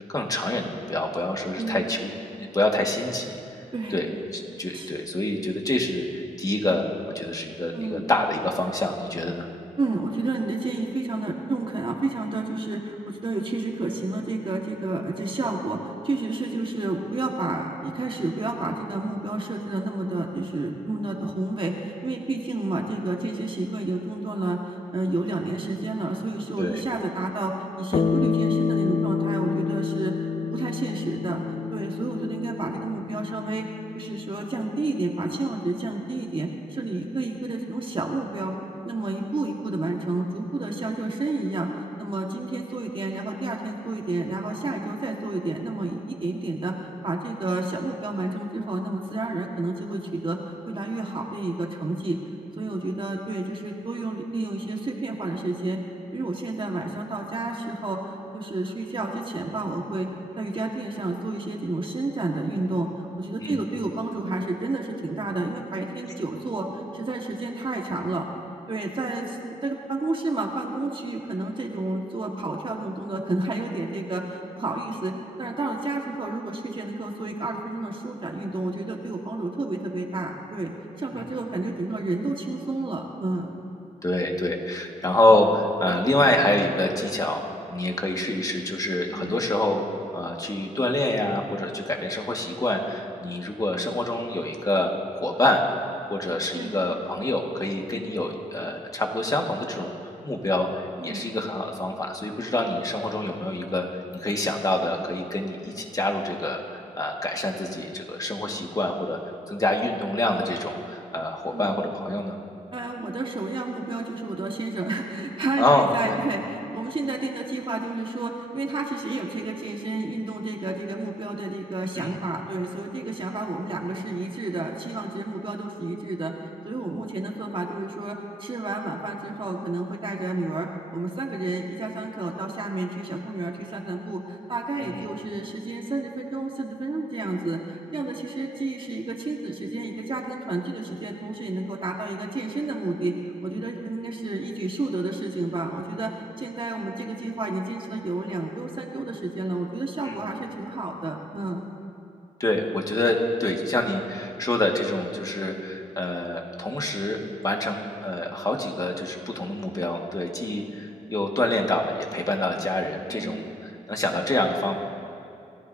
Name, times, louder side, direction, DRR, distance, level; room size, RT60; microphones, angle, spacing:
voice 1, 0.1-2.1 2.4-3.4 3.9-4.1 4.3-6.8 7.1-9.4 26.6-26.8 63.4-63.6 81.1-81.2 84.0-87.4 87.7-89.8 90.1-94.9 95.2-95.6 96.1-99.9 100.2-109.2 109.5-112.3 115.6-116.2 121.9-122.2 134.8-135.0 150.0-150.2 152.4-164.8, left 1 dB, 25° left, 1 dB, 1.8 m, -26 dB
voice 2, 7.7-8.0 9.8-30.1 30.5-33.7 33.9-38.6 38.8-46.7 47.0-50.4 50.6-52.2 52.6-55.8 56.1-60.1 60.4-68.3 68.7-80.7 81.0-83.5 89.1-89.4 96.5-96.7 101.0-101.3 111.5-111.8 112.7-143.1 143.4-151.6 163.1-163.5, right 2 dB, 40° right, 0 dB, 1.6 m, -30 dB
sound 1, 27.9-36.8, left 5 dB, 60° left, 0.6 m, -29 dB
28.5 x 14.5 x 2.7 m, 2.6 s
cardioid pair, 85°, 13 cm